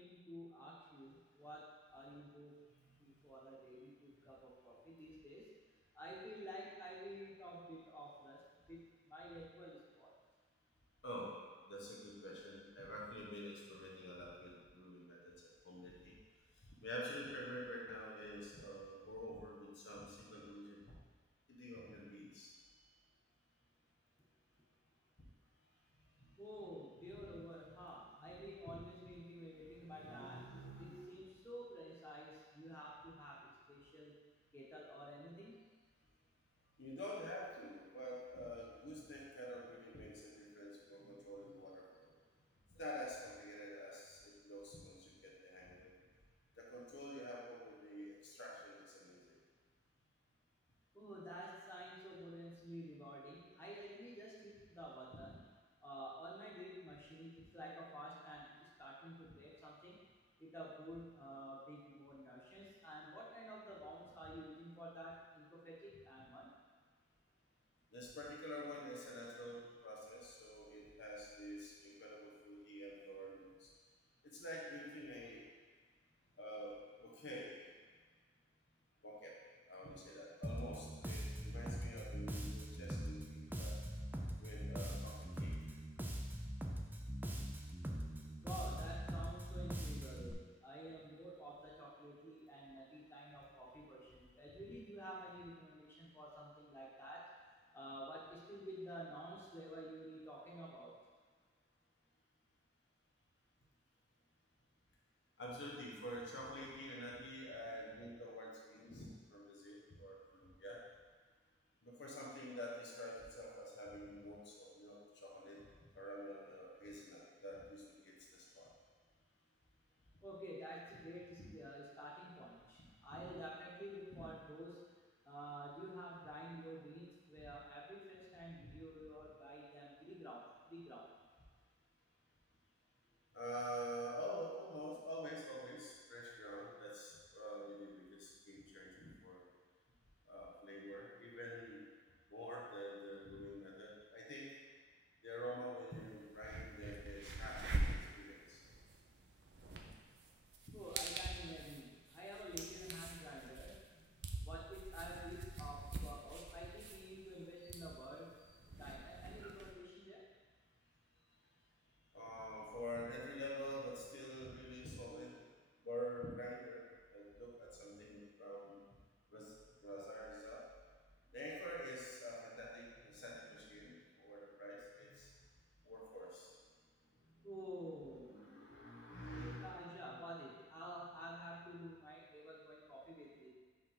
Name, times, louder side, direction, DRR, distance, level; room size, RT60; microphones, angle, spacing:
voice 1, 0.0-2.5 3.0-5.5 5.9-8.8 9.1-10.1 26.4-30.5 30.8-34.1 34.5-35.5 50.9-55.3 55.8-58.5 58.8-60.0 60.4-66.5 88.4-97.3 97.7-100.9 120.2-124.8 125.2-131.1 150.7-153.8 154.4-158.3 158.8-160.2 177.4-178.3 179.2-183.5, equal, 15° left, -6 dB, 1.1 m, -52 dB
voice 2, 11.6-15.3 15.6-16.1 16.8-20.9 21.6-22.5 27.0-27.3 27.9-28.0 28.2-29.1 29.5-31.2 36.8-42.1 42.7-45.9 46.6-49.4 67.9-73.7 74.2-75.4 76.4-77.6 79.0-79.4 79.7-83.8 84.4-85.5 90.1-90.3 105.4-110.8 111.8-115.6 115.9-118.7 123.1-123.2 124.1-124.3 127.4-127.5 128.6-128.7 133.3-139.4 140.3-141.8 142.3-144.5 145.2-148.6 157.7-157.8 162.1-165.4 165.8-166.9 167.1-168.7 169.3-169.5 169.8-170.7 171.3-175.3 175.8-176.5 178.2-179.7 180.0-180.1, equal, 90° left, -3 dB, 1.3 m, -49 dB
Bass guitar, 80.4-90.3, equal, 10° right, 0.4 m, -43 dB
sound 1, 145.9-146.0 146.3-159.7, right 2 dB, 75° right, 0.6 m, -46 dB
5.3 x 3.6 x 5.7 m, 1.4 s
head